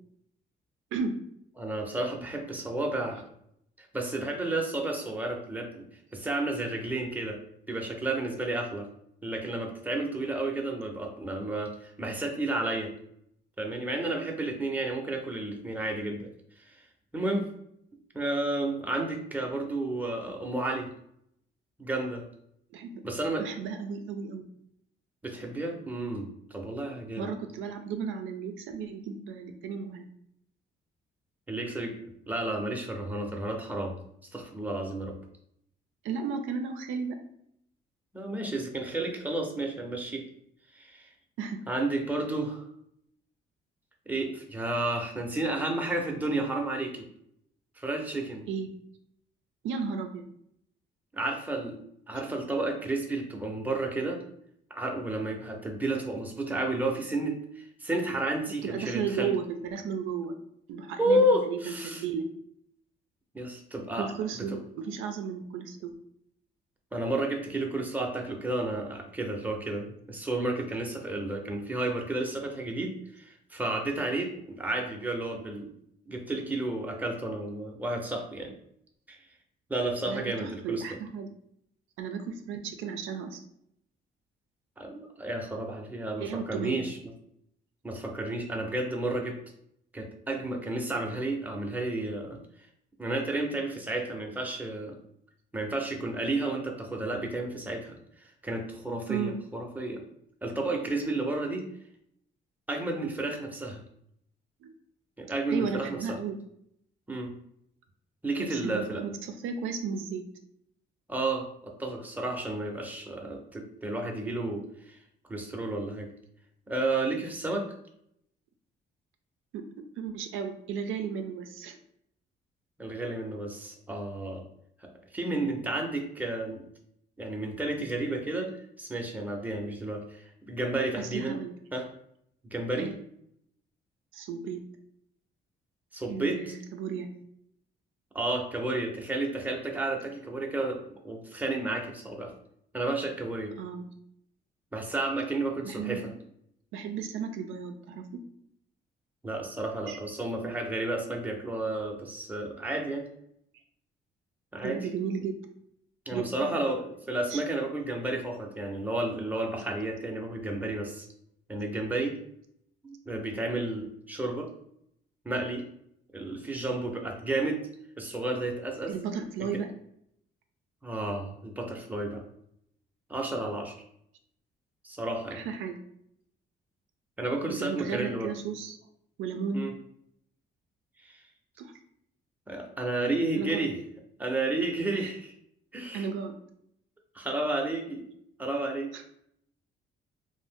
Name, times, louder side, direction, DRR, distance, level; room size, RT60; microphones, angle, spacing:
voice 1, 1.6-3.2 3.8-5.9 6.1-7.4 7.7-8.9 9.2-12.9 13.6-16.3 16.6-16.8 17.1-17.5 18.1-20.9 21.8-22.2 23.0-23.5 25.2-27.3 31.5-31.9 32.3-34.0 34.3-35.2 38.1-40.2 40.7-41.1 41.7-42.6 44.1-47.1 47.8-48.4 51.1-51.8 52.1-54.2 54.7-59.3 61.0-62.0 63.3-64.1 64.3-64.5 66.9-75.7 76.1-78.5 79.1-79.2 79.7-80.8 84.8-87.0 87.8-89.4 89.9-92.4 93.0-95.0 95.5-98.0 98.4-100.0 100.4-101.6 102.7-103.8 105.2-106.2 107.1-107.3 108.2-109.0 111.1-115.0 115.3-116.1 116.7-117.6 122.8-124.4 124.8-126.6 127.2-128.5 128.8-131.4 131.7-131.9 132.5-132.9 135.9-136.5 138.1-140.8 141.0-142.3 142.7-143.5 144.7-146.0 149.2-153.1 154.5-154.8 156.1-161.1 161.5-162.2 162.8-164.5 165.2-165.6 166.1-167.6 168.0-168.9 169.4-169.5 170.8-172.2 173.1-173.7 174.8-175.4 177.2-178.3 179.5-179.7 181.0-181.2 182.5-183.8 184.2-185.3 185.7-186.1 187.1-188.0 188.4-188.9, right 2 dB, 10° right, 1 dB, 0.6 m, -31 dB
voice 2, 23.4-24.4 27.2-30.0 36.0-37.2 41.4-41.6 48.5-48.7 49.6-50.2 52.2-52.3 58.6-60.3 60.7-62.2 64.0-65.9 80.1-81.3 82.0-83.4 86.2-86.8 99.1-99.3 104.6-104.7 105.5-106.4 108.4-110.2 119.5-119.6 120.0-121.8 130.9-131.5 132.8-132.9 134.1-134.6 136.1-137.1 143.6-143.9 145.6-146.0 146.7-148.0 149.9-150.0 154.6-155.3 156.1-156.6 157.3-157.4 168.9-169.7 175.3-175.7 177.5-178.8 179.2-179.6 181.6-181.7 183.4-183.7 184.9-185.1 185.9-186.3 188.9-189.0, right 6 dB, 85° right, 6 dB, 0.4 m, -34 dB
2.5 x 2.1 x 3.5 m, 0.72 s
cardioid pair, 90°, 20 cm